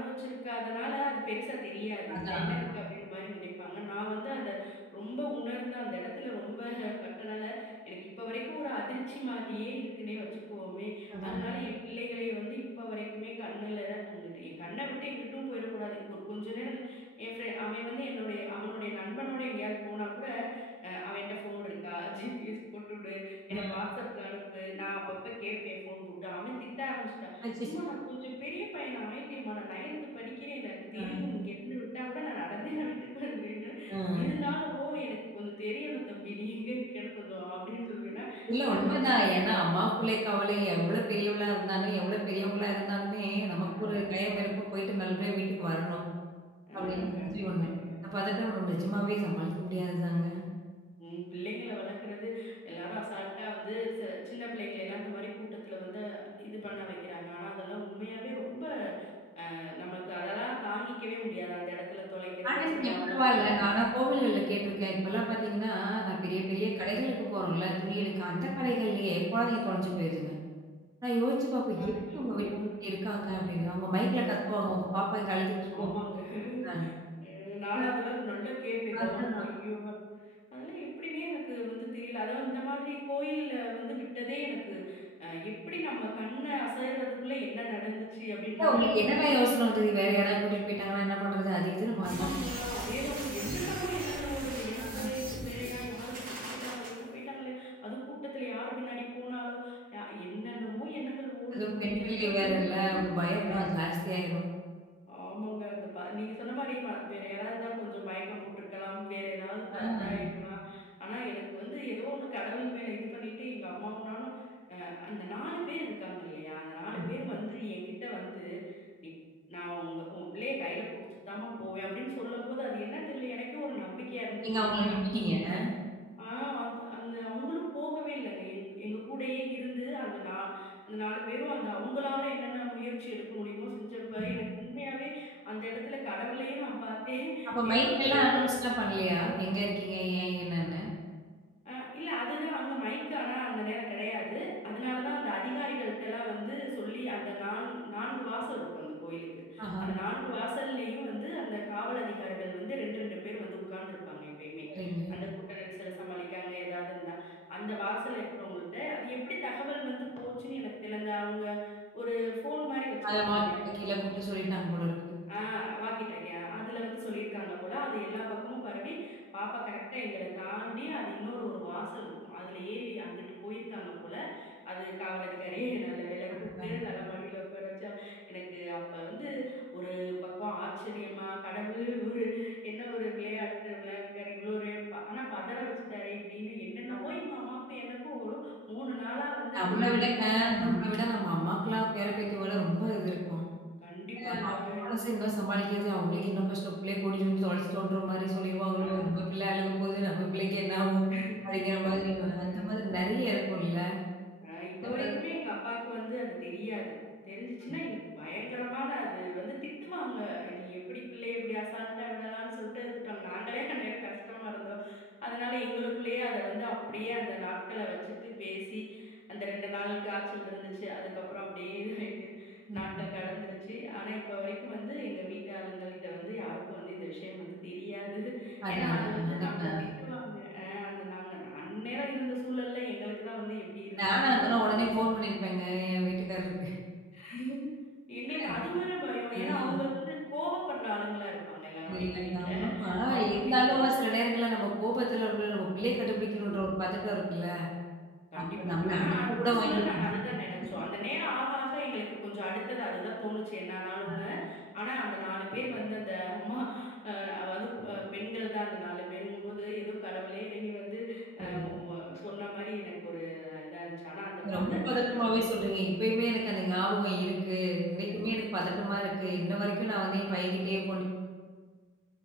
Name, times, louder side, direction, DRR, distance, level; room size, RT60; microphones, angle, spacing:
voice 1, 0.0-39.4 43.6-44.2 46.7-48.0 51.0-59.1 59.4-63.6 71.8-72.8 74.2-74.3 75.7-76.9 77.2-80.0 80.2-89.2 92.0-102.6 103.4-103.7 105.1-119.1 119.5-125.4 126.2-138.5 141.6-164.2 165.3-190.8 193.8-195.0 198.7-199.2 201.1-201.5 201.8-202.7 204.4-206.9 207.2-229.7 230.0-234.7 237.1-237.7 238.1-243.8 246.4-246.8 248.3-265.5 268.1-268.2, equal, 30° left, -4 dB, 0.8 m, -38 dB
voice 2, 2.1-2.6 11.1-11.4 23.5-23.8 27.4-27.7 30.9-31.2 33.9-34.3 38.5-46.0 46.7-47.7 48.0-50.5 62.4-70.4 71.0-72.5 72.8-75.9 76.6-76.9 77.7-77.9 78.9-79.4 88.6-92.3 94.9-95.1 101.5-104.5 109.7-110.3 117.0-117.1 124.4-125.7 134.2-134.3 137.5-140.9 149.6-149.9 154.7-155.2 163.0-165.2 176.6-176.7 186.9-187.1 189.5-193.5 194.2-201.1 201.4-204.0 204.8-205.1 207.6-207.8 222.7-223.0 228.6-229.9 234.0-236.7 238.4-238.5 239.3-239.8 241.9-247.7 248.3-250.1 250.6-250.7 254.1-254.2 261.4-261.7 264.4-271.0, right 1 dB, 20° right, -3 dB, 0.4 m, -31 dB
sound 1, 92.0-96.9, right 1 dB, 45° right, 0.7 m, -40 dB
5.4 x 3.2 x 2.5 m, 1.5 s
head